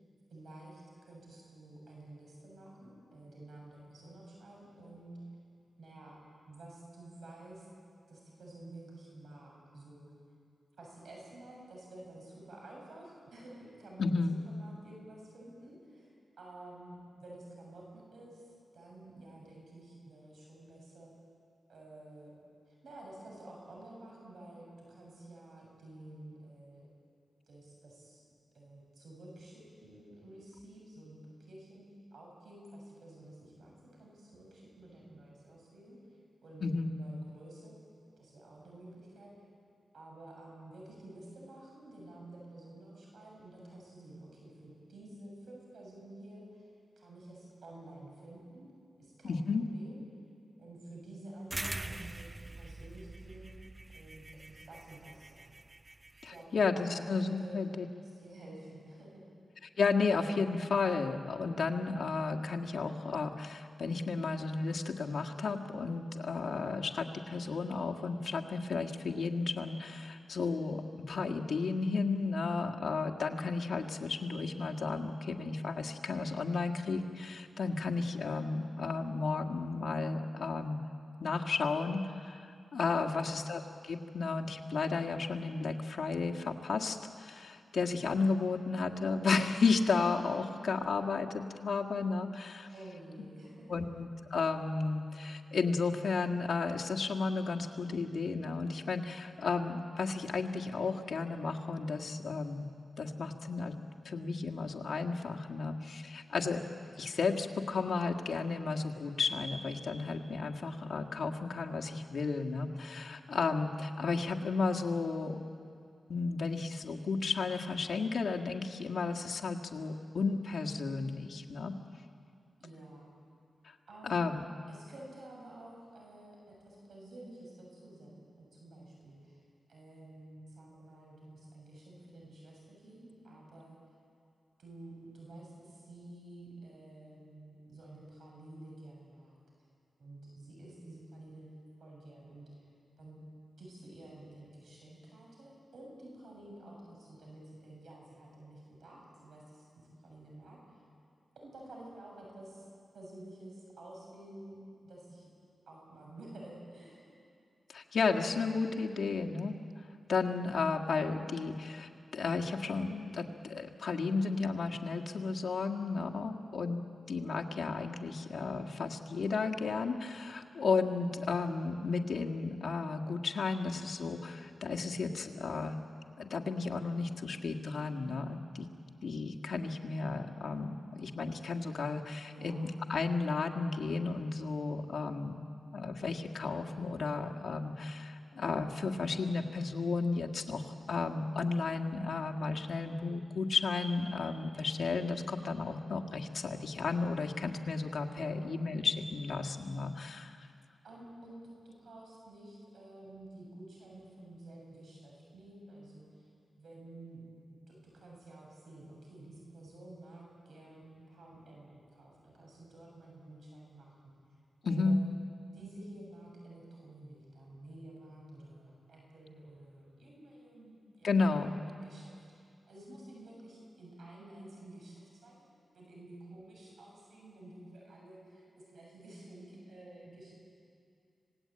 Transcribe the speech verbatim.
Vielleicht könntest du eine Liste machen, äh, den Namen der Person aufschreiben und, naja, was du weißt, dass die Person wirklich mag. So, was sie essen mag, das wäre dann super einfach. Kann man im Mhm. Supermarkt irgendwas finden. Ähm, wenn es Klamotten ist, dann ja, denke ich, wäre es schon besser. Äh, na ja, das kannst du auch online machen, weil du kannst ja den, äh, das, das äh, Zurückschicken Receipt, so ein Papierchen auch geben, falls die Person das nicht mag, sie kann es zurückschicken und ein neues auswählen oder eine Mhm. neue Größe. Das wäre auch eine Möglichkeit. Aber ähm, wirklich die Liste machen, den Namen der Person aufschreiben und dann kannst du sehen, okay, für diese fünf Personen hier kann ich es online finden, ist kein Mhm. Problem. Und für diese anderen kann ich es wirklich persönlich gehen und es ist das und das dann. Ich glaube, Ja, das ist 'ne super sollte Idee. es dir helfen. Ja, ne, auf jeden Fall. Und dann, äh, kann ich auch, äh, wenn ich mir mal so 'ne Liste gemacht habe und, äh, schreibe die Person auf und schreibe mir vielleicht für jeden schon so 'n paar Ideen hin, ne? Äh, dann kann ich halt zwischendurch mal sagen: „Okay, wenn ich weiß, ich kann das online kriegen, dann kann ich, ähm, äh, morgen mal, ähm, nachschauen, äh, was es da so gibt“, ne? Und ich habe leider ja schon den Black Friday verpasst, der sich angeboten hatte, weil ich da auch gearbeitet habe, ne? Oh je. Und, ähm, insofern, äh, ist das schon mal 'ne ganz gute Idee, ne? Und ich meine, ähm, was ich eigentlich auch gerne mache und das, ähm das macht's dann halt für mich immer so einfach, ne? Also, ich selbst bekomme halt gerne immer so Gutscheine, weil ich dann halt mir einfach, äh, kaufen kann, was ich will, ne? Ähm, aber ich habe immer so hm, wenn ich so Gutscheine verschenke, dann denke ich immer, das ist halt so unpersönlich, ne? Ja. Ähm, Ähm es könnte aber auch, äh, etwas Persönliches dazu sein. Äh, zum Beispiel, ähm, sagen wir mal, du musst ein Geschenk für deine Schwester geben, aber du du weißt, dass sie, ähm, so eine Praline gerne mag und sie isst diese Praline voll gern und dann gibst du ihr deine Geschenkkarte und die Pralinen auch dazu, damit sie denkt: „Ja, sie hat an mich gedacht. Sie weiß, dass ich diese Praline mag.“ Und dann kann ich mir auch etwas Persönliches auswählen, das ich auch mag. Ja, das ist 'ne gute Idee, ne? Dann, äh weil die äh, ich habe schon dat äh, Pralinen sind ja immer schnell zu besorgen, ne? Und die mag ja eigentlich, äh, fast jeder gern. Und, ähm, mit den, äh, Gutscheinen, das ist so da ist es jetzt, äh da bin ich auch noch nicht zu spät dran, ne? Die die kann ich mir, ähm ich meine, ich kann sogar in Ja. einen Laden gehen und so, ähm, äh, welche kaufen oder, ähm, äh, für verschiedene Personen jetzt noch, ähm, online, äh, mal schnell 'n Bu Gutschein, ähm, bestellen. Das kommt dann auch noch rechtzeitig an oder ich kann's mir sogar per E-Mail schicken lassen, ne? Ähm, und du brauchst nicht, ähm, die Gutscheine vom selben Geschäft nehmen. Also, wenn du du kannst ja auch sehen, okay, diese Person mag gern H und M einkaufen, dann kannst du dort mal 'n Gutschein machen. Oder Mhm. diese hier mag Elektronik, dann Mediamarkt oder Apple oder irgendeine ja, Genau. irgendein Geschäft. Also, es muss nicht wirklich in einem einzigen Geschäft sein. Wird irgendwie komisch aussehen, wenn du für alle das gleiche Geschenk, äh, Geschenk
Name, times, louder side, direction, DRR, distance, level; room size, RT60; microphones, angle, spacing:
voice 1, 0.3-5.2 5.8-6.2 6.5-7.7 8.1-10.0 10.8-18.4 18.7-21.1 21.7-22.3 22.7-26.9 27.5-28.2 28.5-36.0 36.4-37.8 38.2-39.3 39.9-46.7 47.0-48.7 49.0-50.0 50.6-53.5 53.9-55.6 56.1-56.5 56.8-57.6 58.2-59.2 82.9-83.3 92.7-93.7 122.6-123.1 123.9-124.2 124.7-129.4 129.7-133.8 134.6-139.4 140.0-141.5 141.8-142.7 143.0-143.2 143.6-150.8 151.4-152.7 152.9-154.6 154.8-155.3 155.7-157.0 182.3-182.8 198.1-198.5 200.8-201.4 201.6-206.1 206.6-207.2 207.7-214.1 214.6-215.0 215.5-225.5 225.7-230.3, right 1 dB, 80° right, -1 dB, 7.2 m, -51 dB
voice 2, 14.0-14.4 36.6-36.9 49.2-49.7 56.2-57.8 59.8-80.8 81.2-92.7 93.7-102.7 103.0-103.7 104.1-106.6 107.0-115.4 116.1-121.7 124.0-124.4 157.7-159.5 160.1-166.8 167.1-175.8 176.2-178.7 179.0-185.4 185.7-200.4 214.6-215.0 221.0-221.5, left 4 dB, 75° left, 1 dB, 1.7 m, -33 dB
sound 1, 51.5-56.4, right 2 dB, 25° right, 0.7 m, -44 dB
26.5 x 19.0 x 8.8 m, 2.4 s
cardioid pair, 75°, 0 cm